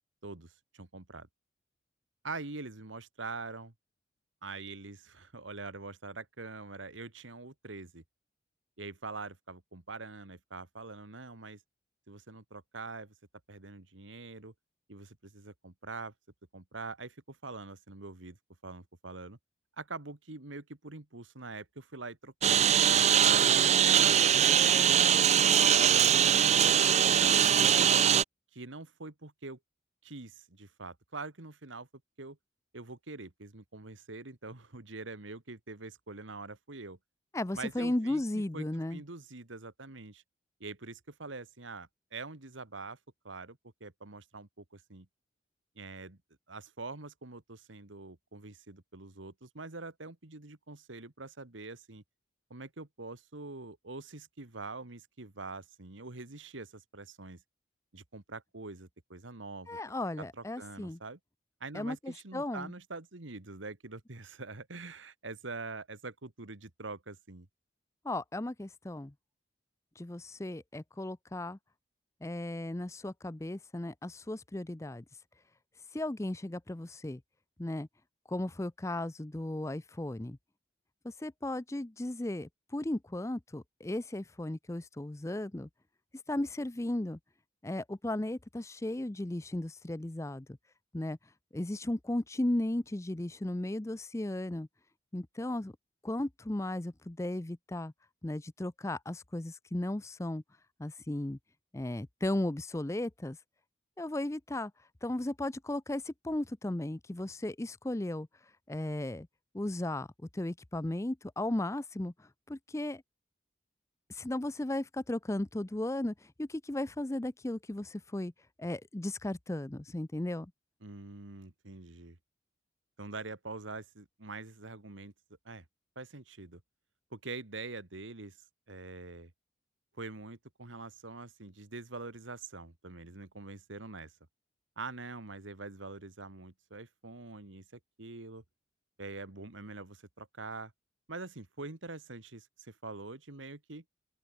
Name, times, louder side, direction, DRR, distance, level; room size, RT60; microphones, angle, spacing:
voice 1, 0.2-1.3 2.2-3.7 4.4-8.0 8.8-11.6 12.1-13.1 13.5-14.5 14.9-16.1 16.5-18.4 18.6-19.4 19.8-22.6 23.2-23.5 23.8-27.9 28.5-29.6 30.0-31.9 32.2-32.4 32.7-37.0 37.5-40.2 40.6-43.0 43.2-45.1 45.8-46.2 46.5-52.0 52.5-57.4 57.9-59.8 60.2-61.2 61.6-67.5 120.8-122.2 123.0-125.1 125.5-125.6 126.0-126.6 127.1-128.4 128.7-129.3 130.0-134.1 134.8-138.4 139.0-140.7 141.1-143.8, right 3 dB, 90° right, 2.0 m, -44 dB
Engine, 22.4-28.2, right 9 dB, 35° right, 0.4 m, -22 dB
voice 2, 37.3-39.0 59.7-61.0 61.7-62.7 68.0-69.1 70.0-71.6 72.2-75.0 75.9-77.2 77.6-77.9 78.3-80.4 81.0-85.7 86.3-87.2 87.6-90.5 90.9-91.2 91.5-94.7 95.1-95.7 96.0-97.9 98.2-100.4 100.8-101.4 101.7-103.4 104.0-104.7 105.0-108.3 108.7-109.3 109.5-110.1 110.3-113.0 114.1-118.3 118.6-120.5, left 1 dB, 15° left, 0.5 m, -35 dB
open air
head